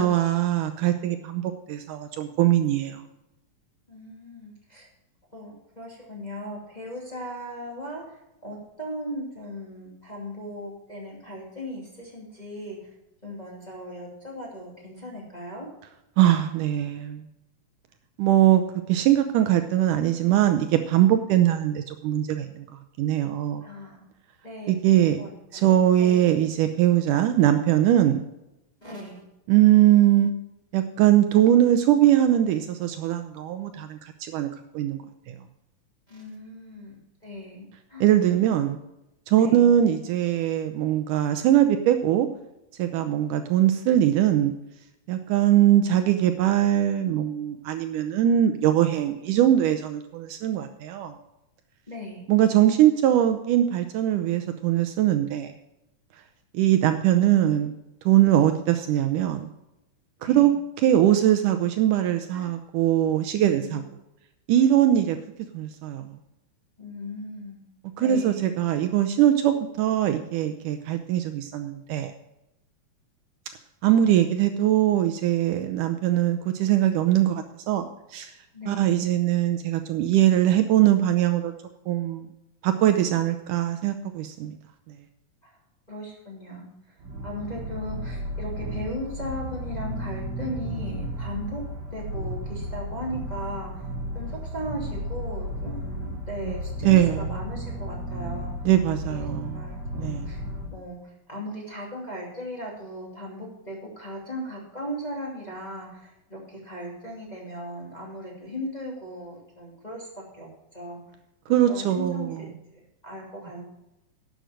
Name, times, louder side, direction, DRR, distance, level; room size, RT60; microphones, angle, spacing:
voice 1, 0.0-3.0 16.2-17.2 18.2-18.6 18.9-22.7 23.0-23.6 24.7-25.2 25.5-28.2 29.5-30.3 30.7-34.5 34.7-35.0 35.3-35.4 38.0-38.8 39.3-42.3 42.8-44.5 45.1-51.2 52.3-55.5 56.5-57.7 58.1-59.5 60.2-60.5 60.8-63.8 64.5-65.2 65.5-66.1 68.0-72.1 73.8-78.3 78.7-81.5 81.9-82.3 82.6-84.5 96.9-97.3 98.7-99.6 100.0-100.3 111.5-112.4, right 12 dB, 80° right, 8 dB, 2.0 m, -21 dB
voice 2, 3.9-4.9 5.3-12.9 13.2-15.7 23.6-24.0 24.4-26.3 28.8-29.2 36.1-38.0 38.5-38.6 39.3-39.7 51.9-52.3 60.2-60.5 62.3-62.5 63.3-63.8 66.8-68.5 78.5-79.0 85.4-85.6 85.9-87.0 87.2-91.6 91.9-93.9 94.1-98.5 99.0-100.4 100.7-110.1 110.4-111.0 111.7-112.5 113.0-113.6, equal, 15° left, -3 dB, 2.2 m, -37 dB
sound 1, 87.0-100.7, equal, 50° right, 2.8 m, -34 dB
11.5 x 7.9 x 4.9 m, 0.90 s
omnidirectional pair, 4.0 m